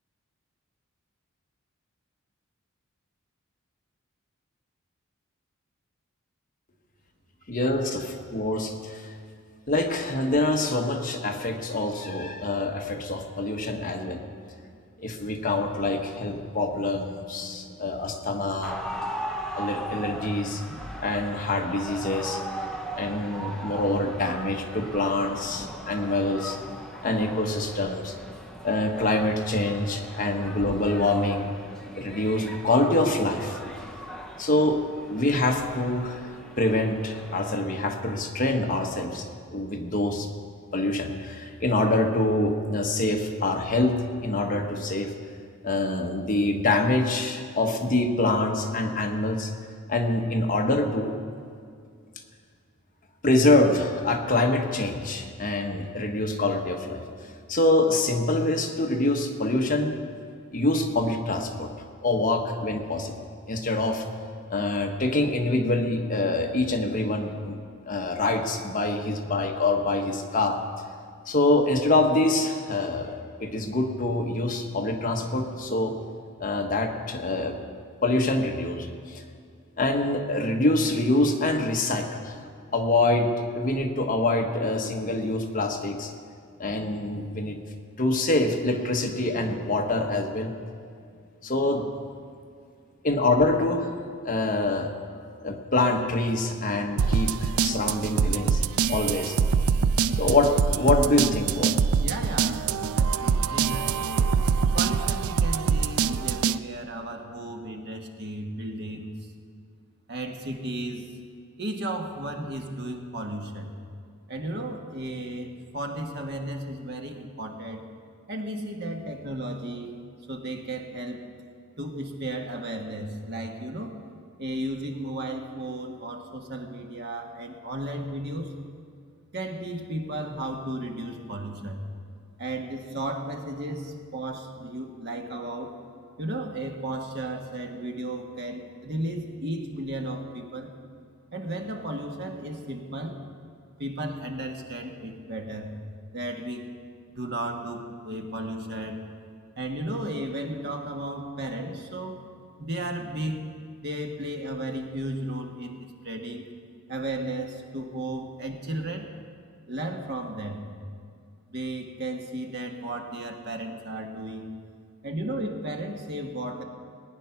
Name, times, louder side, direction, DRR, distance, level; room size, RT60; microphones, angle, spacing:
voice 1, 7.5-9.1 9.7-14.3 15.0-19.0 19.5-20.6 21.0-22.4 22.9-26.6 27.0-28.1 28.6-31.5 32.0-33.6 34.4-36.3 36.6-40.3 40.7-45.1 45.6-49.5 49.9-51.1 53.2-57.0 57.5-60.0 60.5-61.7 62.0-64.0 64.5-67.6 67.9-70.6 71.3-76.0 76.4-77.6 78.0-79.2 79.8-82.4 82.7-83.3 83.5-86.1 86.6-87.6 88.0-90.5 91.4-91.9 93.0-93.9 94.2-94.9 95.4-98.6 98.9-99.4 100.1-101.8, left 2 dB, 40° left, 4 dB, 1.1 m, -25 dB
sound 1, 18.6-37.5, equal, 5° left, 0.8 m, -39 dB
sound 2, 97.0-106.6, right 6 dB, 85° right, 0.4 m, -24 dB
voice 2, 102.0-104.3 104.7-109.3 110.1-111.1 111.6-113.7 114.3-117.9 118.3-120.0 120.3-121.2 121.8-124.0 124.4-128.5 129.3-131.8 132.4-135.8 136.2-140.7 141.3-143.2 143.8-145.7 146.1-146.7 147.1-149.0 149.6-152.2 152.6-153.5 153.8-156.5 156.9-159.1 159.7-160.6 161.5-164.5 165.0-166.6, right 1 dB, 50° right, 3 dB, 1.4 m, -34 dB
19.5 x 9.6 x 5.8 m, 2.2 s
head